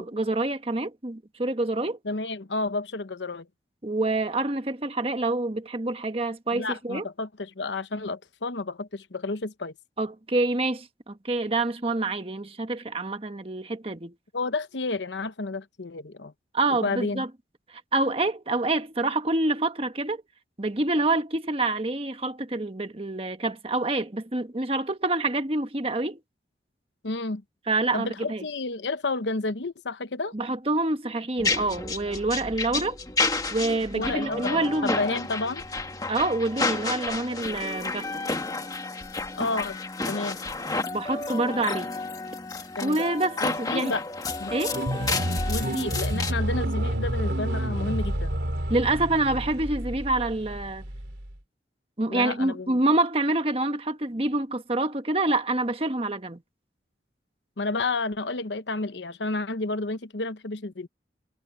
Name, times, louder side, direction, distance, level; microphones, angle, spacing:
voice 1, 0.0-2.0 3.8-7.0 10.0-14.1 16.5-17.3 17.7-20.2 20.6-26.2 27.7-28.4 30.3-33.0 33.5-35.2 36.1-38.1 40.8-41.9 42.8-43.9 44.5-44.8 48.7-50.8 52.0-56.4, right 2 dB, 30° right, 1.3 m, -27 dB
voice 2, 2.0-3.5 6.5-9.7 14.3-16.3 16.8-17.2 27.0-27.4 27.9-30.3 33.9-35.6 39.3-39.8 40.1-40.4 42.8-43.0 43.4-44.0 44.4-44.5 45.5-48.4 52.1-52.8 57.6-60.9, left 3 dB, 90° left, 1.0 m, -31 dB
sound 1, 31.4-46.3, left 3 dB, 20° left, 1.5 m, -31 dB
sound 2, 44.7-51.3, right 1 dB, 75° right, 3.3 m, -29 dB
head